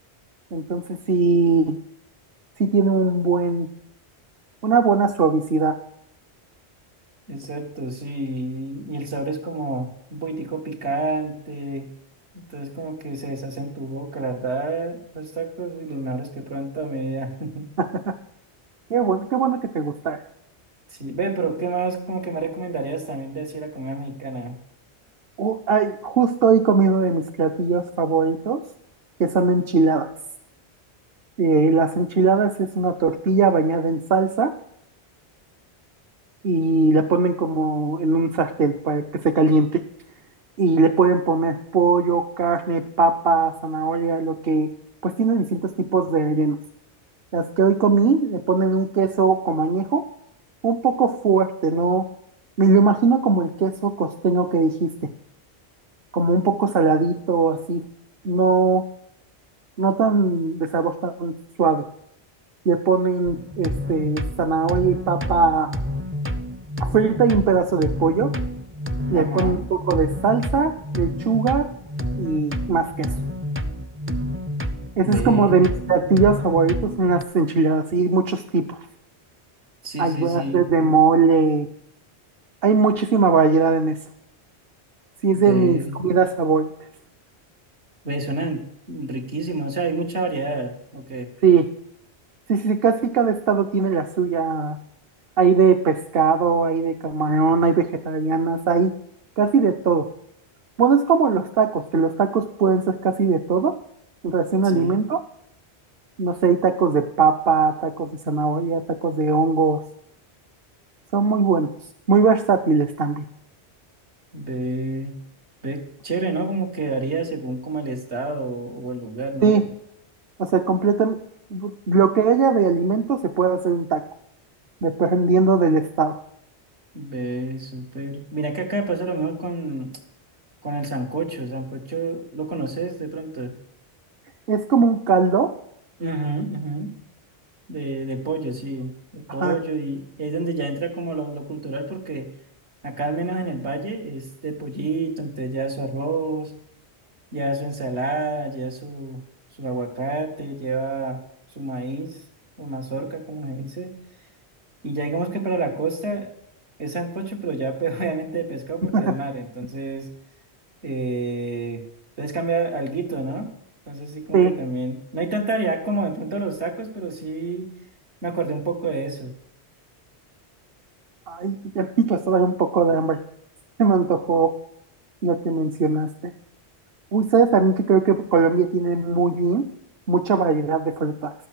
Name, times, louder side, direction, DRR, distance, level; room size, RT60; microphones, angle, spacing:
voice 1, 0.5-1.8 2.6-3.7 4.6-5.8 17.8-18.1 18.9-20.2 25.4-28.6 29.2-30.1 31.4-34.5 36.4-39.8 40.6-44.7 45.0-46.6 47.3-50.1 50.6-52.1 52.6-54.9 56.1-57.8 58.2-58.9 59.8-61.3 61.6-61.9 62.6-65.7 66.8-68.3 69.1-71.7 72.2-73.1 75.0-78.8 80.0-81.7 82.6-84.0 85.2-86.7 91.4-91.7 92.5-94.8 95.4-98.9 99.4-100.1 100.8-103.8 104.2-105.2 106.2-109.8 111.1-111.7 112.1-113.2 119.4-119.6 120.4-121.2 121.5-124.0 124.8-126.2 134.5-135.5 139.4-139.6 158.9-159.1 164.3-164.6 171.3-173.2 173.8-174.5 175.2-176.1 177.1-179.7 180.1-181.3, right 4 dB, 60° right, 4 dB, 1.0 m, -20 dB
voice 2, 7.3-11.9 12.5-17.7 21.0-24.6 69.1-69.6 75.0-75.7 79.8-80.7 85.3-86.0 88.0-88.6 88.9-91.3 104.6-105.0 114.3-115.1 115.6-119.7 126.9-129.9 130.6-133.5 136.0-136.9 137.7-142.3 142.8-146.5 147.3-149.2 149.6-151.2 151.6-152.2 152.6-153.9 154.8-156.3 156.8-160.1 160.8-161.8 162.2-163.5 163.9-167.7 168.2-169.3, right 3 dB, 80° right, 3 dB, 2.1 m, -28 dB
sound 1, 63.3-77.2, left 1 dB, 20° right, 0.4 m, -29 dB
12.5 x 8.2 x 6.1 m, 0.72 s
omnidirectional pair, 1.1 m